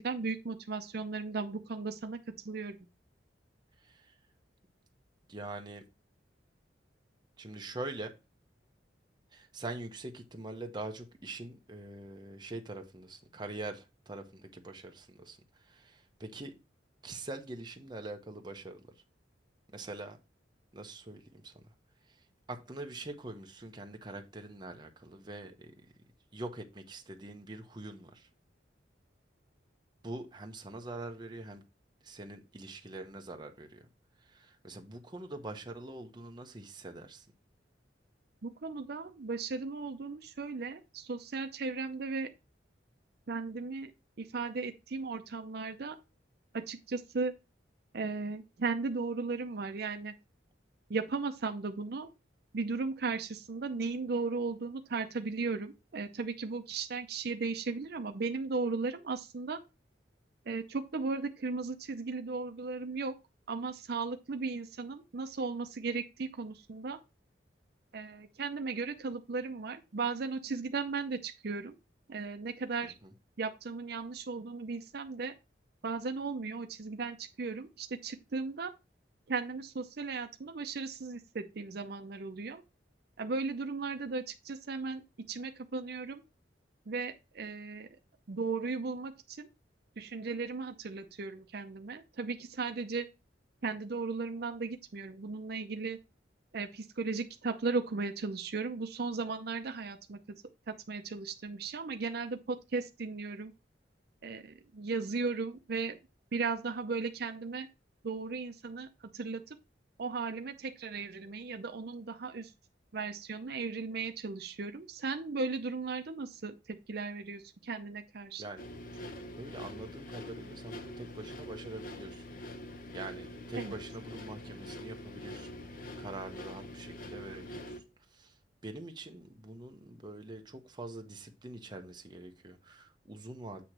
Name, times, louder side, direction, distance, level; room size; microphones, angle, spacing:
voice 1, 0.0-2.2 2.4-2.8 38.4-42.3 43.3-43.9 44.2-46.0 46.5-47.3 47.9-50.1 50.9-52.1 52.5-59.6 60.5-63.1 63.5-67.0 67.9-71.8 72.1-72.9 73.4-75.3 75.8-78.7 79.3-82.6 83.2-85.0 85.3-86.2 86.9-87.9 88.3-89.5 90.0-93.1 93.6-96.0 96.5-100.2 100.7-103.5 104.2-106.0 106.3-107.7 108.0-108.9 109.1-109.6 110.0-112.5 112.9-118.4 123.6-123.8, right 4 dB, 60° right, 0.6 m, -36 dB
voice 2, 3.8-4.1 5.3-5.8 7.4-8.1 9.3-16.5 17.0-18.9 19.7-20.2 20.7-21.5 22.1-22.2 22.5-25.7 26.3-28.3 30.0-31.6 32.0-33.9 34.2-37.3 72.8-73.1 118.4-118.6 118.9-119.0 119.4-122.2 122.9-127.8 128.1-128.3 128.6-133.6, right 2 dB, 25° right, 0.9 m, -44 dB
sound 1, 118.6-127.8, left 1 dB, 50° left, 0.8 m, -45 dB
8.3 x 3.0 x 6.0 m
head